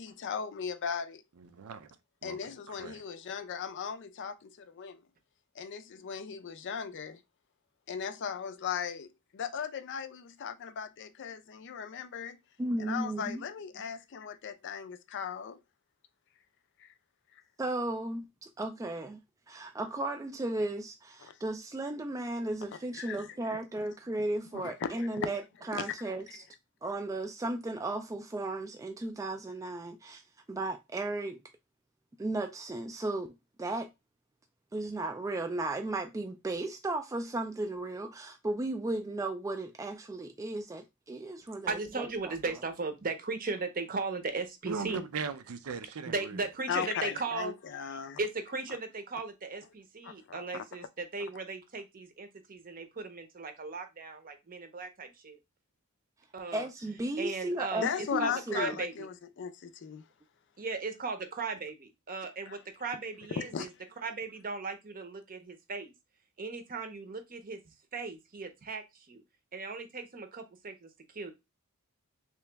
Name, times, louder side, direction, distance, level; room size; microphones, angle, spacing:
voice 1, 0.0-1.2 2.2-5.0 5.6-7.2 7.9-9.1 9.3-12.4 12.8-15.6 16.8-16.9 21.3-21.4 22.7-23.4 24.5-25.3 25.7-25.9 46.7-48.2 50.0-50.9 57.8-60.1 62.5-62.6 63.3-63.9, left 7 dB, 55° left, 0.4 m, -37 dB
voice 2, 1.4-1.9 2.2-2.4 2.8-3.0 44.6-46.4, right 5 dB, 75° right, 0.5 m, -38 dB
voice 3, 12.6-13.4 17.6-19.2 19.5-25.4 25.7-26.5 26.8-30.2 30.5-31.4 32.2-33.3 33.6-33.9 34.7-42.3 56.5-58.8, right 2 dB, 15° right, 0.3 m, -35 dB
voice 4, 41.7-45.0 46.0-47.5 47.9-55.4 56.3-56.7 57.2-57.9 58.2-59.1 60.6-63.7 64.0-65.9 66.4-67.6 67.9-69.2 69.5-70.9 71.1-71.3, right 4 dB, 40° right, 0.7 m, -37 dB
3.2 x 2.9 x 3.3 m
head